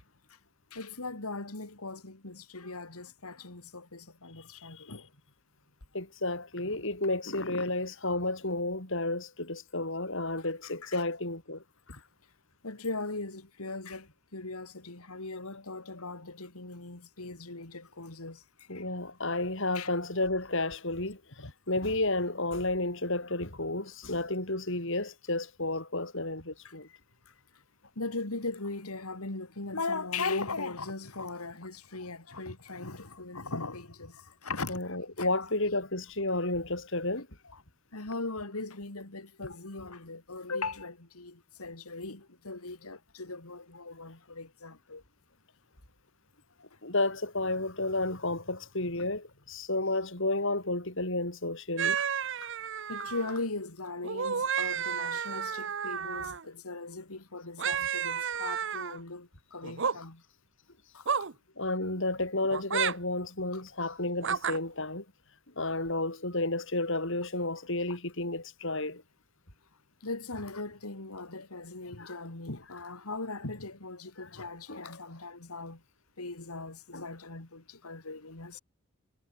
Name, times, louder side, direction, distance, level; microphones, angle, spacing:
voice 1, 0.7-5.1 10.6-11.0 11.9-12.0 12.6-18.8 19.7-19.9 21.4-21.5 26.6-26.7 28.0-34.8 35.2-35.3 37.9-45.0 52.4-52.5 52.9-60.2 60.9-61.3 63.5-63.6 70.0-75.8 76.2-78.6, left 3 dB, 90° left, 2.9 m, -39 dB
voice 2, 4.5-4.8 5.9-11.6 11.9-12.0 18.7-26.9 34.7-37.3 46.8-52.0 61.6-65.1 65.6-69.0 72.0-72.2 74.2-74.3 74.7-75.0 76.9-77.0, left 2 dB, 60° left, 5.2 m, -32 dB
sound 1, 51.8-53.4 54.0-56.4 57.6-59.0 59.6-60.0 61.1-61.3 62.5-62.9 64.2-64.6, right 7 dB, 60° right, 1.0 m, -31 dB
head